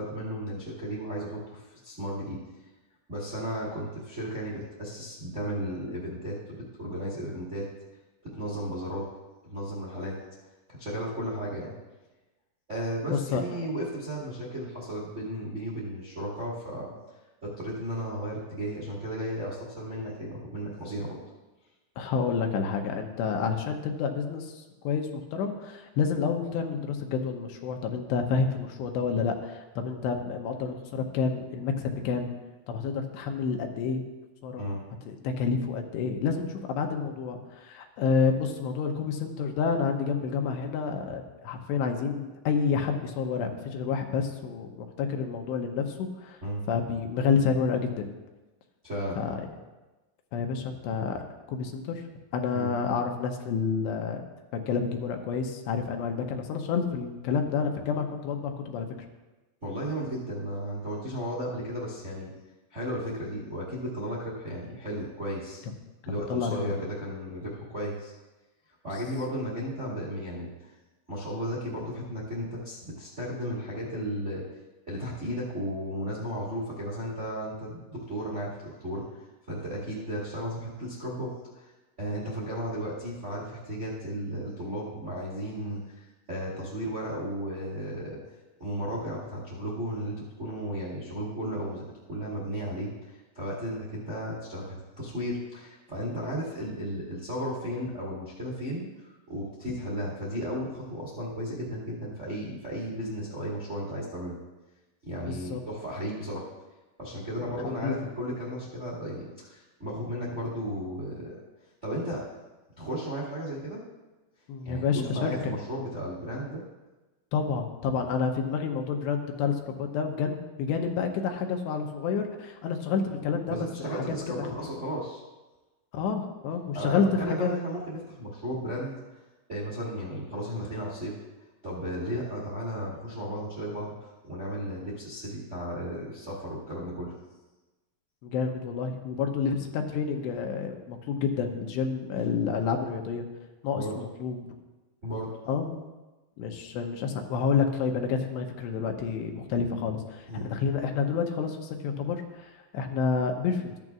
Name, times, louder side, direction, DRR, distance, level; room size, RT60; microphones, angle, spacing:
voice 1, 0.0-2.4 3.1-7.7 8.2-9.0 9.4-10.2 10.8-11.7 12.7-16.9 17.4-21.2 34.6-34.8 46.4-46.6 48.8-49.2 52.5-52.7 59.6-62.3 62.7-65.6 66.0-68.1 68.8-70.7 71.1-74.4 74.9-79.2 79.5-81.7 82.0-88.2 88.6-91.8 92.1-104.3 105.0-106.4 107.0-111.4 111.8-112.2 112.8-113.8 114.6-116.6 123.5-125.2 126.7-128.9 129.5-131.1 131.6-137.1 143.7-144.0 145.0-145.3 150.3-150.4, equal, 30° right, -4 dB, 1.3 m, -34 dB
voice 2, 13.1-13.4 22.0-32.3 32.7-34.0 34.4-34.7 35.1-46.4 46.7-48.1 49.2-49.4 50.3-51.2 51.5-52.0 52.3-54.2 54.5-58.9 66.3-66.7 105.3-105.6 107.8-108.0 114.5-115.5 117.3-124.0 124.6-124.7 125.9-127.5 138.2-143.3 143.6-144.5 145.5-145.9 146.4-153.8, left 5 dB, 80° left, 4 dB, 2.9 m, -29 dB
14.5 x 10.5 x 2.4 m, 1.1 s
omnidirectional pair, 5.1 m